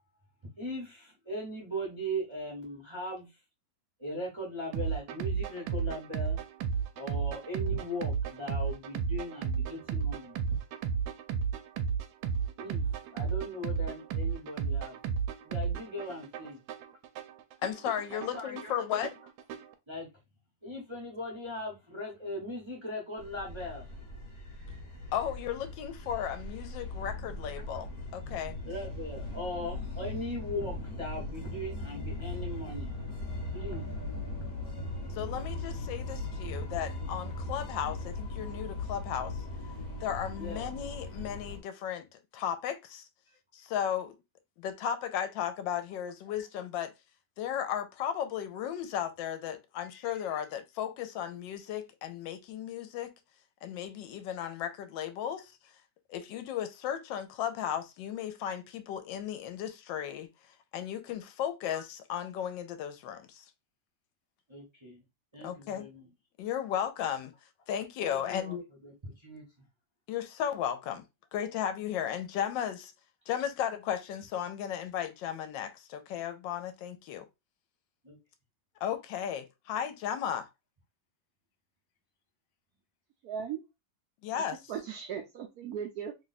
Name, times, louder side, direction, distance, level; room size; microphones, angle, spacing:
voice 1, 0.6-3.4 4.0-6.4 6.9-10.4 12.6-15.0 15.4-16.6 18.1-19.3 19.9-20.1 20.6-23.9 27.5-27.6 28.6-32.9 33.5-33.9 40.4-40.7 43.3-43.4 49.8-50.4 64.5-65.0 65.3-66.1 68.0-69.7 73.5-73.7 78.0-78.2, equal, 25° right, 0.6 m, -39 dB
sound 1, 4.7-19.7, right 6 dB, 85° right, 1.3 m, -33 dB
voice 2, 17.6-19.1 25.1-28.6 35.1-39.3 40.0-43.0 43.5-44.2 44.6-46.9 47.4-53.1 53.6-55.5 56.1-60.3 60.7-63.4 65.4-65.9 66.4-67.3 67.7-68.6 70.1-71.0 71.3-72.9 73.3-77.3 78.8-80.5 84.2-84.6, left 9 dB, 80° left, 1.2 m, -35 dB
sound 2, 23.2-41.6, left 2 dB, 40° left, 1.0 m, -39 dB
voice 3, 83.2-83.6 84.3-86.1, right 8 dB, 70° right, 0.9 m, -38 dB
3.1 x 2.2 x 4.0 m
omnidirectional pair, 2.0 m